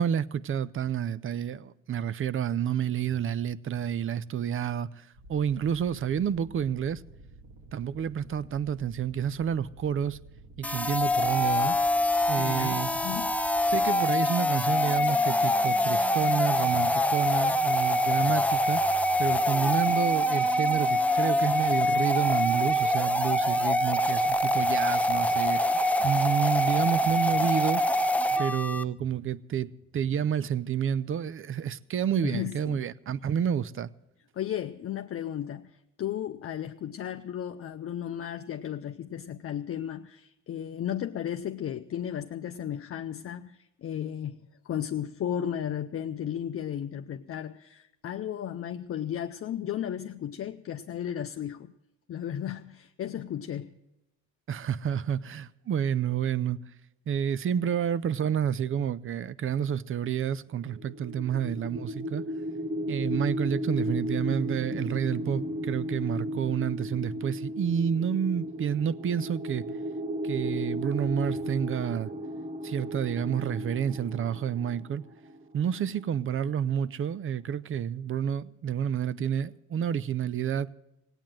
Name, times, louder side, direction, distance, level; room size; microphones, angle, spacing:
voice 1, 0.0-7.0 7.7-10.2 10.6-11.8 12.3-12.9 13.7-18.8 19.2-25.6 26.0-27.8 28.4-33.9 54.5-56.6 57.1-62.2 62.9-69.7 70.2-72.1 72.6-75.0 75.5-80.7, right 8 dB, 45° right, 0.6 m, -29 dB
Hum with attitude, 5.1-13.9, right 2 dB, 80° right, 3.6 m, -51 dB
sound 1, 10.6-28.8, left 1 dB, 5° left, 0.5 m, -25 dB
voice 2, 12.4-13.3 32.2-32.8 34.3-51.7 52.1-53.8, left 10 dB, 50° left, 0.6 m, -34 dB
sound 2, 60.6-75.7, equal, 25° right, 0.9 m, -35 dB
17.5 x 9.0 x 7.6 m
cardioid pair, 90°, 30 cm